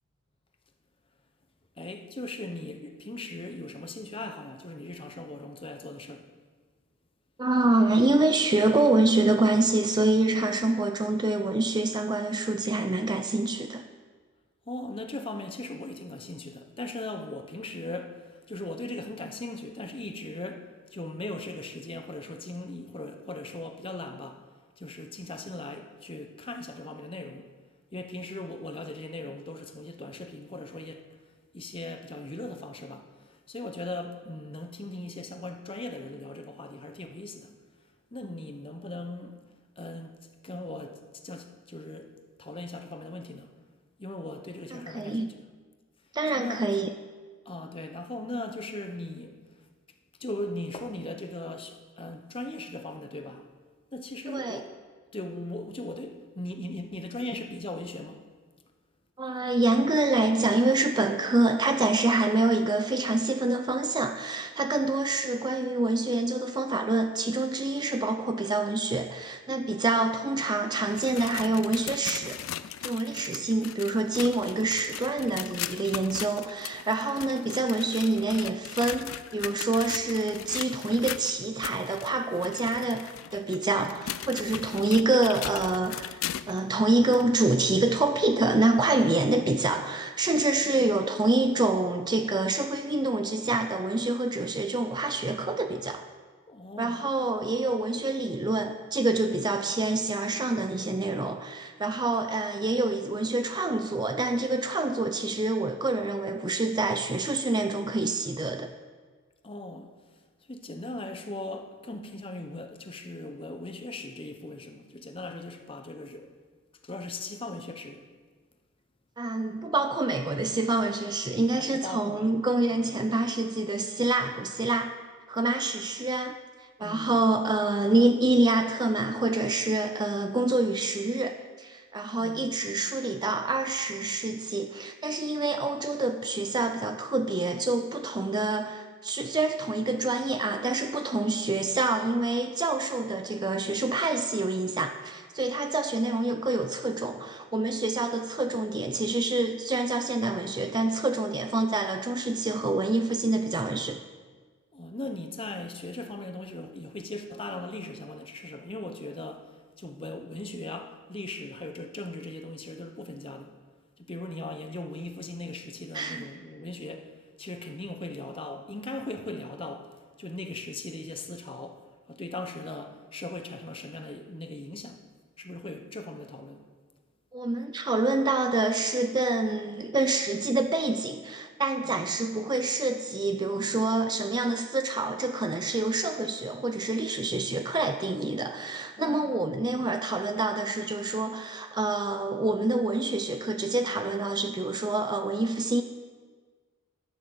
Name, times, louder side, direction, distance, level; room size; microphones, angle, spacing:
voice 1, 1.8-6.3 14.7-24.4 24.8-27.5 27.9-31.0 31.5-37.5 38.1-39.4 39.8-40.1 40.4-42.1 42.4-43.5 44.0-45.4 46.3-46.6 47.4-49.4 50.2-53.5 53.9-54.7 55.1-58.2 83.6-84.0 90.5-90.9 96.5-97.3 109.4-109.9 110.5-116.3 116.8-118.0 121.5-122.4 122.7-122.9 126.8-127.2 132.2-132.5 154.7-163.5 164.0-171.8 172.1-175.0 175.4-176.6 181.8-182.1 189.0-189.4, left 2 dB, 25° left, 0.9 m, -39 dB
voice 2, 7.4-13.9 44.7-45.3 46.1-46.9 54.3-54.6 59.2-72.5 72.8-96.1 96.8-108.7 119.2-124.9 125.3-126.4 126.8-154.0 165.9-166.3 177.3-195.8, right 2 dB, 20° right, 0.5 m, -26 dB
sound 1, 70.8-86.6 87.1-87.2 87.9-88.0 88.9-89.0, left 11 dB, 65° left, 0.4 m, -38 dB
10.5 x 10.5 x 7.0 m
head